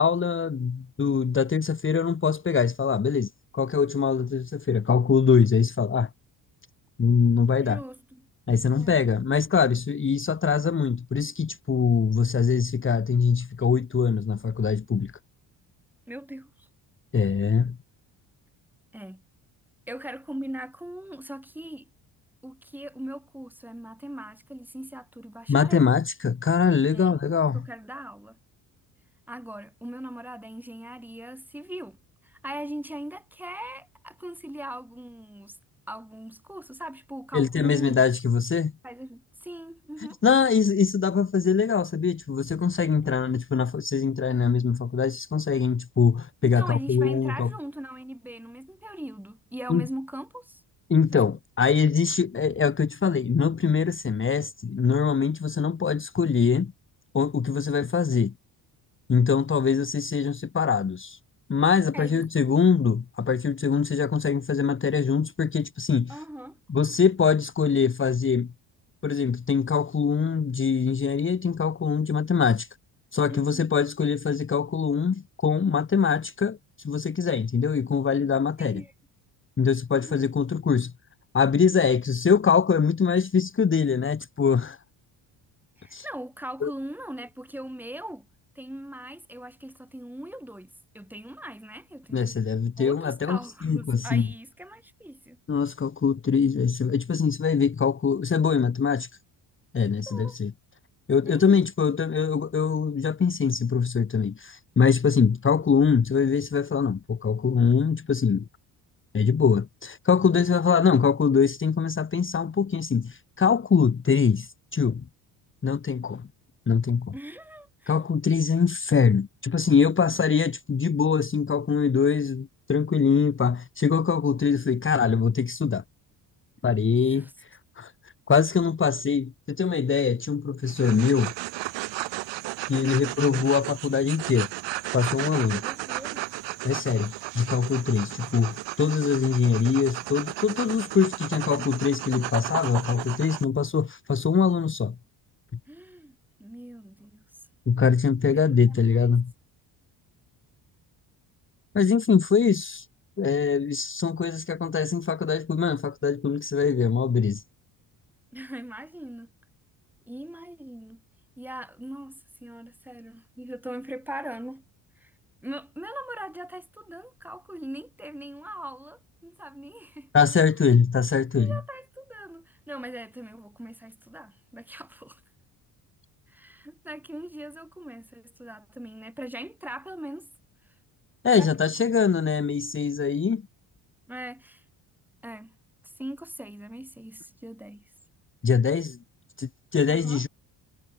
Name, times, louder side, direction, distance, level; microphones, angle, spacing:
voice 1, 0.0-6.1 7.0-7.8 8.5-15.1 17.1-17.8 25.5-27.6 37.3-38.7 40.2-47.5 49.7-49.9 50.9-56.7 57.1-58.3 59.1-61.2 61.5-66.2 66.7-68.5 69.0-72.7 73.1-78.8 79.6-80.9 81.3-84.8 85.9-86.0 86.6-86.7 92.1-94.3 95.5-99.1 99.7-100.5 101.1-108.5 109.1-115.0 115.6-116.3 116.7-117.1 117.9-125.8 126.6-131.3 132.6-134.5 134.9-135.6 136.6-145.0 147.7-149.3 151.7-152.9 153.2-157.4 170.1-171.6 181.2-183.4 188.4-189.0 189.4-190.3, left 6 dB, 25° left, 1.3 m, -23 dB
voice 2, 7.6-8.2 8.7-9.0 16.1-16.7 18.9-19.2 19.9-21.9 22.4-25.8 26.9-27.1 27.5-28.4 29.3-32.0 32.2-35.6 35.9-38.0 38.8-40.2 43.0-43.2 46.4-50.6 51.1-51.2 61.9-62.3 66.1-66.6 73.3-73.7 78.6-78.9 79.9-80.2 85.8-88.3 88.5-92.4 92.8-95.4 100.1-100.4 101.3-101.6 117.1-118.0 126.9-127.3 135.5-136.4 145.7-147.2 148.2-149.1 158.3-159.3 160.1-161.0 161.4-164.6 165.0-165.1 165.4-170.1 171.4-175.2 176.3-180.3 181.4-181.5 184.1-184.6 185.2-185.5 185.8-187.8 189.9-190.2, right 1 dB, 5° right, 6.8 m, -40 dB
Jadeo rex, 130.6-143.4, right 17 dB, 75° right, 1.6 m, -34 dB
supercardioid pair, 85°, 45 cm